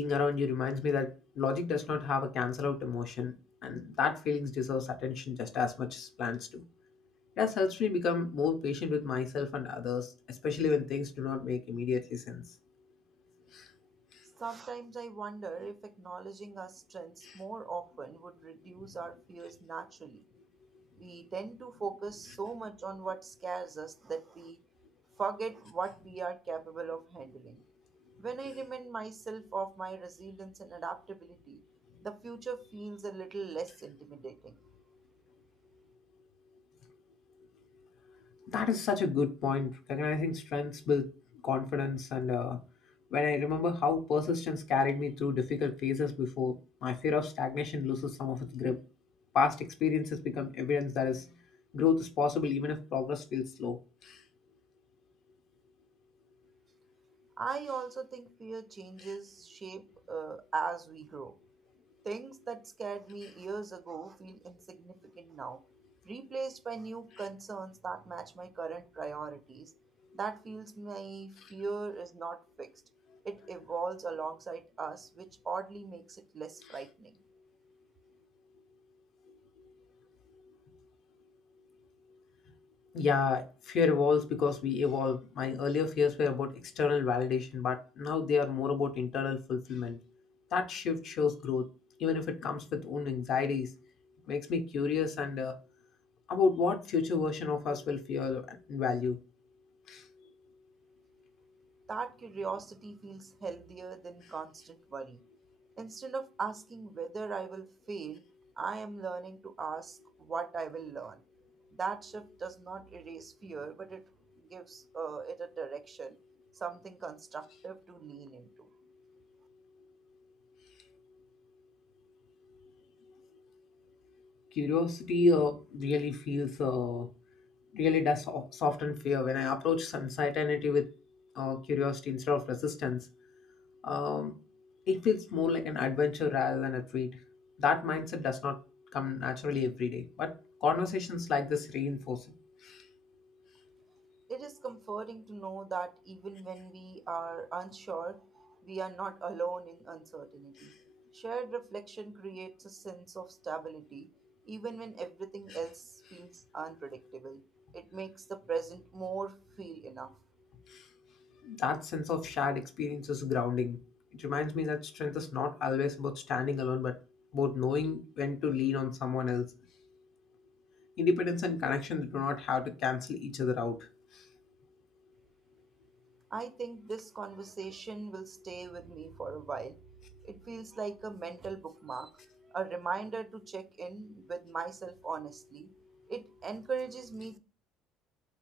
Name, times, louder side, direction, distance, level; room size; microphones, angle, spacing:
voice 1, 0.0-3.3 3.6-6.6 7.4-12.4 13.5-13.7 17.2-17.3 38.5-41.1 41.4-42.6 43.1-46.5 46.8-48.8 49.3-51.3 51.7-54.2 82.9-90.0 90.5-91.7 92.0-93.7 94.3-95.5 96.3-99.2 99.9-100.0 124.5-127.1 127.7-130.9 131.4-133.1 133.8-134.3 134.9-137.1 137.6-138.6 138.9-140.3 140.6-142.3 142.6-142.8 150.6-150.7 160.7-160.8 161.4-163.8 164.1-166.9 167.3-169.5 171.0-173.9 174.1-174.2, left 5 dB, 50° left, 0.4 m, -31 dB
voice 2, 14.4-20.2 21.0-24.6 25.2-27.6 28.2-31.6 32.0-34.6 57.4-61.4 62.0-65.6 66.0-69.7 70.1-72.7 73.2-77.2 101.9-105.2 105.8-108.2 108.6-111.2 111.7-114.0 114.4-116.2 116.6-118.7 144.3-150.7 151.1-154.1 154.4-157.4 157.7-160.1 176.3-179.8 180.2-182.2 182.5-185.7 186.1-187.4, right 5 dB, 25° right, 0.4 m, -40 dB
3.6 x 2.8 x 2.9 m
cardioid pair, 135°, 0 cm